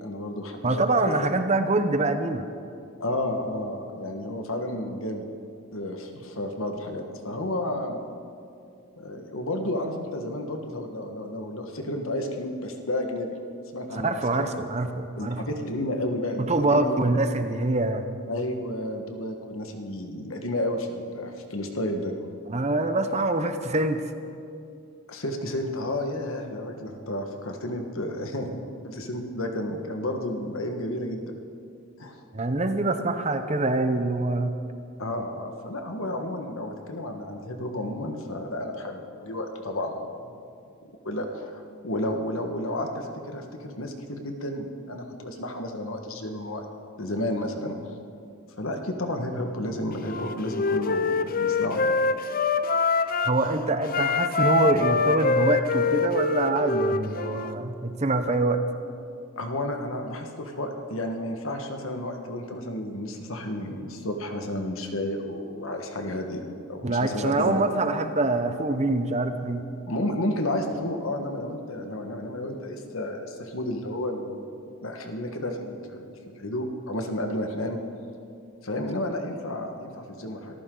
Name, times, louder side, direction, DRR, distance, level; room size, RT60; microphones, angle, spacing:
voice 1, 0.0-1.3 3.0-5.2 5.7-8.0 9.0-13.3 13.7-14.5 15.1-17.0 18.3-22.1 25.1-31.4 32.0-32.2 35.0-40.4 41.0-46.6 47.0-47.9 48.6-52.0 59.3-67.5 69.9-77.8 78.6-80.5, left 1 dB, 75° left, 4 dB, 1.6 m, -32 dB
voice 2, 0.6-2.4 14.0-15.5 16.4-18.1 22.5-24.0 32.3-34.5 53.2-58.6 66.8-69.7, right 2 dB, 30° right, 8 dB, 0.8 m, -25 dB
Wind instrument woodwind instrument, 50.0-53.4 53.9-57.5, left 4 dB, 40° left, 0.5 m, -25 dB
25.0 x 14.0 x 3.9 m, 2.5 s
head